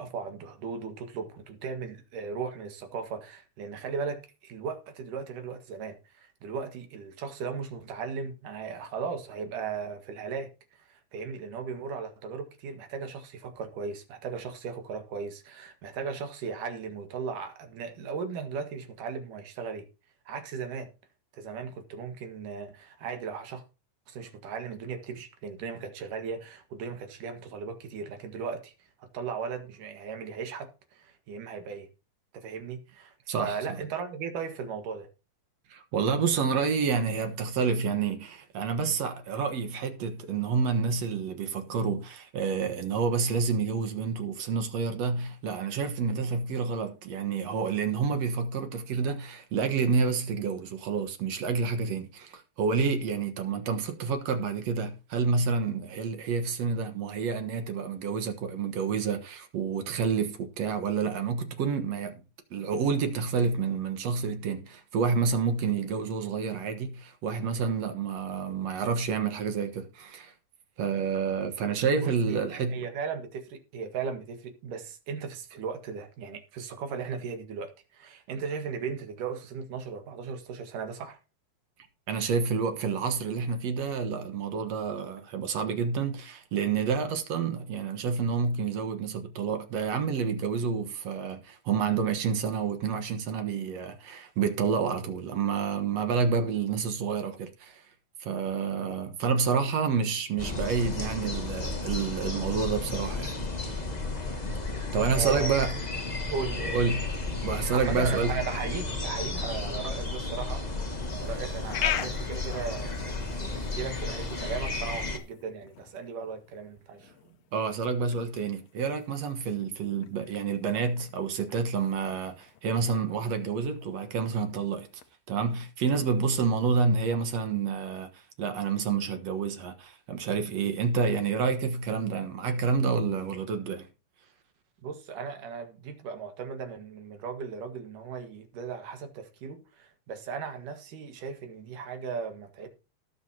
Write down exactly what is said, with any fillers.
تقف عند حدود وتطلب وت- وتعمل آه، روح من الثقافه. لان خلي بالك الوقت دلوقتي غير الوقت زمان. دلوقتي الشخص لو مش متعلم هي- خلاص هيبقى في الهلاك. فاهمني؟ لان هو بيمر على تجارب كتير، محتاجه شخص يفكر كويس، محتاجه شخص ياخد قرار كويس، محتاجه شخص يعلم ويطلع ابناء. لو ابنك دلوقتي مش متعلم هو هيشتغل ايه؟ عكس زمان. انت زمان كنت ممكن آه، عادي لو شخص مش متعلم الدنيا بتمشي، لان الدنيا ما كانتش غاليه والدنيا ما كانتش ليها متطلبات كتير. لكن دلوقتي هتطلع ولد مش هيعمل ايه؟ هيشحت يا اما هيبقى ايه؟ انت فاهمني؟ صح صح. فلا، انت رايك ايه طيب في الموضوع ده؟ والله بص، انا رايي يعني هي بتختلف يعني. انا بس رايي في حته ان هما الناس اللي بيفكروا آه ان هو بس لازم يجوز بنته في سن صغير ده. لا، انا شايف ان ده تفكير غلط يعني. هو لان هما بيفكروا التفكير ده لاجل ان هي بس تتجوز وخلاص، مش لاجل حاجه تاني. هو ليه يعني؟ طب ما انت المفروض تفكر بعد كده، هل مثلا هل هي في السن ده مهيئه ان هي تبقى متجوزه كو- متجوزه وتخلف وبتاع ولا لا؟ ممكن تكون ما العقول دي بتختلف من من شخص للتاني. في واحد مثلا ممكن يتجوز وهو صغير عادي، واحد مثلا لا ما ما يعرفش يعمل حاجة زي كده. ف... فأنا شايف بص، ال- هي الحت هي فعلا بتفرق، هي فعلا بتفرق. بس انت في, في الوقت ده، يعني في الثقافه اللي احنا فيها دي دلوقتي، انت شايف ان بنت تتجوز في سن اتناشر اربعتاشر ستاشر سنه ده صح؟ أنا شايف في الوقت في العصر اللي احنا فيه ده، لا الموضوع ده هيبقى صعب جدا. لأن ده أصلا يعني أنا شايف إن هو ممكن يزود نسب الطلاق. ده يا عم اللي بيتجوزوا في هم عندهم عشرين سنة و22 سنة بي... بيتطلقوا على طول، أما ما بالك بقى بالناس الصغيرة وكده. ف... فأنا بصراحة مش مش بأيد يعني ال- ال- الموضوع ده بصراحة يعني. طب انا هسألك آه بقى. قول. قول بقى، هسألك عامة بقى أنا أنا سؤال. بحييك بحييك على على رأيك ده الصراحة. رأيك أنا عارف كده كده تفكيرك في نهاية كلامك، فأنا مبسوط جدا يعني. فاسألني بقى الكلام اللي أنت عايزه. اه، هسألك بقى سؤال تاني. ايه رأيك مثلا في ال... في ال... يعني البنات او الستات لما هي مثلا واحدة اتجوزت وبعد كده مثلا اتطلقت؟ تمام. في ناس بتبص الموضوع ده ان هي مثلا آه، لا انا مثلا مش هتجوزها، مش عارف ايه. انت يعني ايه رأيك في الكلام ده؟ معاك الكلام ده ولا ولا ضده يعني؟ بص، انا انا دي بتبقى معتمده من من من راجل لراجل، ان هو ي- ده على حسب تفكيره. بس انا عن نفسي شايف ان دي حاجه ما تعبش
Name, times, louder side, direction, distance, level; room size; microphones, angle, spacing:
voice 1, 0.0-19.9 20.3-20.9 21.3-23.6 24.1-28.7 29.0-31.9 32.3-33.1 33.4-35.1 72.0-72.4 72.7-81.2 105.1-105.5 106.3-106.8 107.7-110.6 111.1-117.0 134.8-142.7, right 6 dB, 90° right, 3.3 m, -37 dB
voice 2, 33.3-33.8 35.7-62.2 62.5-70.3 70.8-72.8 82.1-97.8 98.2-103.9 104.9-105.7 106.5-107.0 107.4-108.4 117.5-124.9 125.3-133.9, right 5 dB, 60° right, 2.3 m, -29 dB
sound 1, 100.4-115.2, left 3 dB, 35° left, 0.6 m, -33 dB
sound 2, 111.0-125.1, left 11 dB, 70° left, 1.8 m, -41 dB
18.5 x 7.0 x 2.8 m
omnidirectional pair, 3.6 m